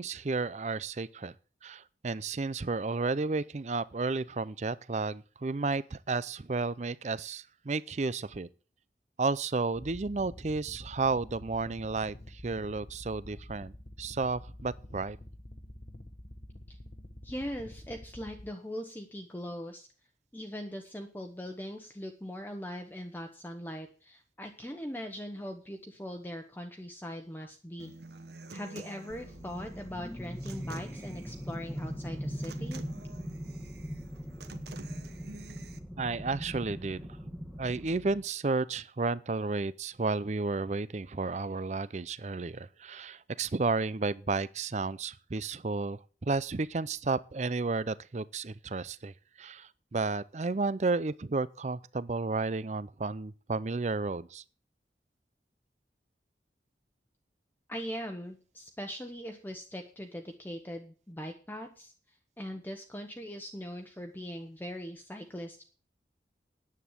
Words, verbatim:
Here are sacred. And since we're already waking up early from jet lag, we might as well make us make use of it. Also, did you notice how the morning light here looks so different? Soft but bright. Yes, it's like the whole city glows. Even the simple buildings look more alive in that sunlight. I can imagine how beautiful their countryside must be. Have you ever thought about renting bikes and exploring outside the city? I actually did. I even searched rental rates while we were waiting for our luggage earlier. Exploring by bike sounds peaceful, plus, we can stop anywhere that looks interesting. But I wonder if you're comfortable riding on fun, familiar roads. I am, especially if we stick to dedicated bike paths. And this country is known for being very cyclist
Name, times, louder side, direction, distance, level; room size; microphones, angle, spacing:
voice 1, 0.0-1.3 1.6-8.5 9.2-13.7 14.0-15.2 36.0-37.1 37.6-54.4, right 3 dB, 40° right, 0.5 m, -32 dB
sound 1, 9.7-18.5, left 1 dB, 45° left, 1.1 m, -48 dB
voice 2, 17.2-19.9 20.3-27.9 28.5-32.8 57.7-61.9 62.4-65.6, equal, 10° left, 1.1 m, -41 dB
Human voice / Acoustic guitar, 27.8-35.8, right 3 dB, 70° right, 1.2 m, -49 dB
sound 2, 29.1-38.2, equal, 5° right, 1.3 m, -40 dB
9.9 x 8.2 x 7.4 m
head